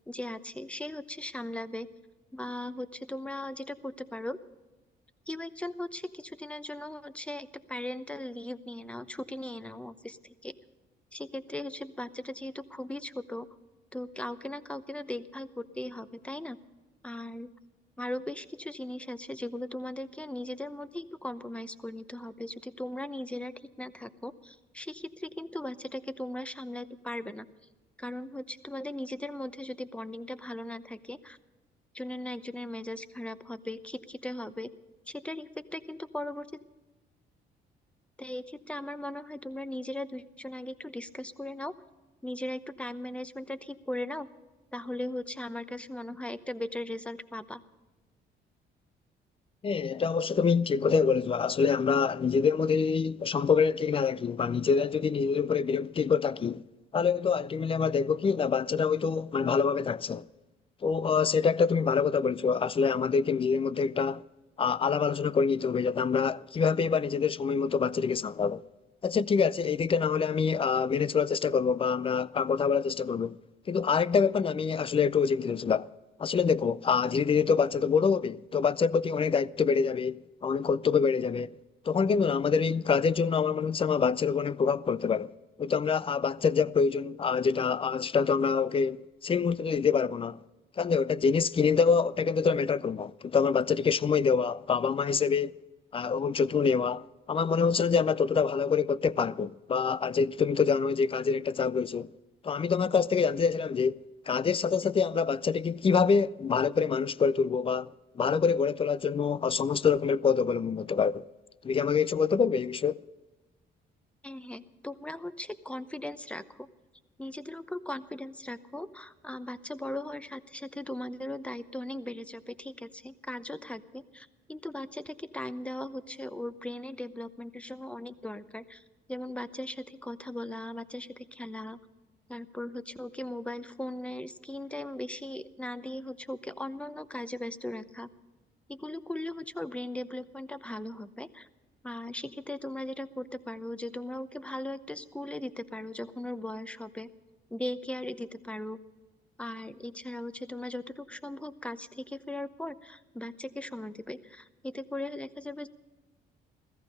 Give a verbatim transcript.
যে আছে সে হচ্ছে সামলাবে। বা হচ্ছে তোমরা যেটা করতে পারো, কেউ একজন হচ্ছে কিছুদিনের জন্য হচ্ছে একটা প্যারেন্টাল লিভ নিয়ে নাও, ছুটি নিয়ে নাও অফিস থেকে। সেক্ষেত্রে হচ্ছে বাচ্চাটা যেহেতু খুবই ছোট, তো কাউকে না কাউকে তো দেখভাল করতেই হবে, তাই না? আর আরো বেশ কিছু জিনিস আছে যেগুলো তোমাদেরকে নিজেদের মধ্যে একটু কম্প্রোমাইজ করে নিতে হবে। যদি তোমরা নিজেরা ঠিক না থাকো, সেক্ষেত্রে কিন্তু বাচ্চাটাকে তোমরা সামলাতে পারবে না। কারণ হচ্ছে তোমাদের নিজেদের মধ্যে যদি বন্ডিংটা ভালো না থাকে, একজনের না একজনের মেজাজ খারাপ হবে, খিটখিটে হবে, সেটার ইফেক্টটা কিন্তু পরবর্তী। তাই এক্ষেত্রে আমার মনে হয় তোমরা নিজেরা দুইজন আগে একটু ডিসকাস করে নাও, নিজেরা একটু টাইম ম্যানেজমেন্টটা ঠিক করে নাও, তাহলে হচ্ছে আমার কাছে মনে হয় একটা বেটার রেজাল্ট পাবা। হ্যাঁ, এটা অবশ্য তুমি ঠিক কথাই বলেছো। আসলে আমরা নিজেদের মধ্যে যদি সম্পর্কটা ঠিক না রাখি বা নিজেরা যদি নিজেদের উপরে বিরক্তি করে থাকি, তাহলে হয়তো আলটিমেটলি আমরা দেখবো কি না বাচ্চাটা হয়তো মানে ভালোভাবে থাকছে। তো আহ, সেটা একটা তুমি ভালো কথা বলেছো। আসলে আমাদেরকে নিজেদের মধ্যে একটা আহ, আলাপ আলোচনা করে নিতে হবে যাতে আমরা কিভাবে বা নিজেদের সময় মতো বাচ্চাটিকে সামলাবো। আচ্ছা ঠিক আছে, এই দিকটা না হলে আমি আহ মেনে চলার চেষ্টা করবো বা আমরা আহ, কথা বলার চেষ্টা করবো। কিন্তু আরেকটা ব্যাপার না, আমি আসলে একটু চিন্তিত ছিলাম। আসলে দেখো, আহ ধীরে ধীরে তো বাচ্চা তো বড় হবে, তো বাচ্চার প্রতি অনেক দায়িত্ব বেড়ে যাবে, অনেক কর্তব্য বেড়ে যাবে। তখন কিন্তু না আমাদের এই কাজের জন্য আমার মনে হচ্ছে আমার বাচ্চার উপর অনেক প্রভাব পড়তে পারে। হয়তো আমরা আহ, বাচ্চার যা প্রয়োজন আহ, যেটা আহ, সেটা তো আমরা ওকে সেই মুহূর্তে তো দিতে পারবো না। কারণ দেখো, ওটা জিনিস কিনে দেওয়া ওটা কিন্তু তোরা ম্যাটার করবো, কিন্তু আমার বাচ্চাটিকে সময় দেওয়া, বাবা মা হিসেবে আহ ওর যত্ন নেওয়া, আমার মনে হচ্ছে না যে আমরা ততটা ভালো করে করতে পারবো। বা আজ যেহেতু তুমি তো জানো যে কাজের একটা চাপ রয়েছে, তো আমি তোমার কাছ থেকে জানতে চাইছিলাম যে কাজের সাথে সাথে আমরা বাচ্চাটিকে কিভাবে ভালো করে মানুষ করে তুলবো বা ভালো করে গড়ে তোলার জন্য সমস্ত রকমের পথ অবলম্বন করতে পারবো। তুমি কি আমাকে কিছু বলতে পারবে এই বিষয়ে? হ্যাঁ হ্যাঁ, তোমরা হচ্ছে কনফিডেন্স রাখো, নিজেদের উপর কনফিডেন্স রাখো। আহ, বাচ্চা বড় হওয়ার সাথে সাথে তোমাদেরও দায়িত্ব অনেক বেড়ে যাবে, ঠিক আছে, কাজও থাকবে, কিন্তু বাচ্চাটাকে টাইম দেওয়া হচ্ছে ওর ব্রেনের ডেভেলপমেন্টের জন্য অনেক দরকার। যেমন বাচ্চার সাথে কথা বলা, বাচ্চার সাথে খেলা, তারপর হচ্ছে ওকে মোবাইল ফোনের স্ক্রিন টাইম বেশি না দিয়ে হচ্ছে ওকে অন্যান্য কাজে ব্যস্ত রাখা, এগুলো করলে হচ্ছে ওর ব্রেন ডেভেলপমেন্টটা ভালো হবে। আর সেক্ষেত্রে তোমরা যেটা করতে পারো যে তোমরা ওকে ভালো একটা স্কুলে দিতে পারো যখন ওর বয়স হবে, ডে কেয়ারে দিতে পারো। আর এছাড়া হচ্ছে তোমরা যতটুকু সম্ভব কাজ থেকে ফেরার পর বাচ্চাকে সময় দেবে। এতে করে দেখা যাবে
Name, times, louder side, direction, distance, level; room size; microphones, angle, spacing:
voice 1, 0.1-1.9 2.3-4.4 5.3-10.5 11.1-13.5 13.9-16.6 17.0-17.5 18.0-27.5 28.0-31.4 31.9-34.7 35.1-36.6 38.2-41.7 42.2-44.3 44.7-47.6 114.2-116.7 117.2-128.8 129.1-131.8 132.3-138.1 138.7-141.5 141.8-147.1 147.5-148.8 149.4-155.7, left 1 dB, 5° left, 0.8 m, -38 dB
voice 2, 49.6-56.6 56.9-60.2 60.8-64.2 64.6-68.6 69.0-73.4 73.7-75.9 76.2-81.5 81.8-85.3 85.6-90.4 90.8-95.6 95.9-102.1 102.4-111.2 111.6-113.0, left 6 dB, 25° left, 0.4 m, -26 dB
16.5 x 14.5 x 5.3 m
cardioid pair, 90°, 20 cm